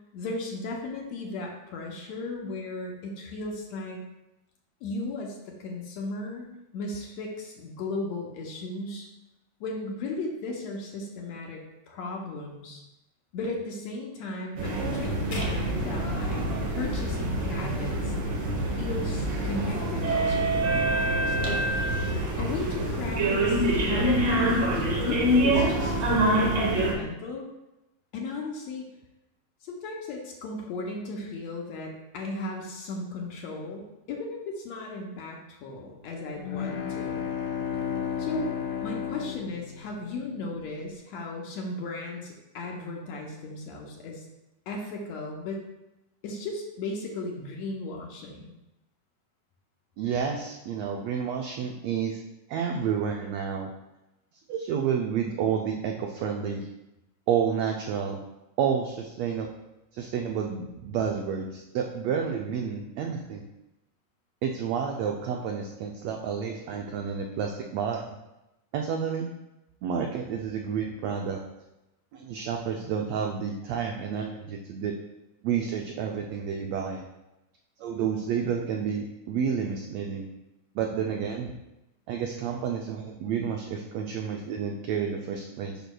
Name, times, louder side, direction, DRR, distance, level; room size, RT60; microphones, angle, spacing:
voice 1, 0.1-4.0 4.8-9.1 9.6-12.8 13.3-18.1 18.7-21.7 22.4-27.5 28.1-28.9 29.6-37.3 38.2-38.5 38.8-44.2 44.7-45.6 46.2-48.5, left 2 dB, 70° left, -1 dB, 1.8 m, -36 dB
sound 1, 14.6-26.9, right 1 dB, 65° right, 1.1 m, -26 dB
sound 2, 15.3-17.6, right 1 dB, 45° left, 1.3 m, -40 dB
sound 3, 36.4-40.4, left 8 dB, 90° left, 2.2 m, -33 dB
voice 2, 50.0-52.2 52.5-53.7 54.5-56.7 57.3-58.2 58.6-59.5 59.9-63.5 64.4-68.2 68.7-69.3 69.8-71.4 72.1-74.9 75.4-77.0 77.8-80.3 80.7-81.5 82.1-85.8, right 7 dB, 85° right, 1 dB, 1.4 m, -30 dB
8.0 x 5.9 x 2.3 m, 0.95 s
omnidirectional pair, 3.5 m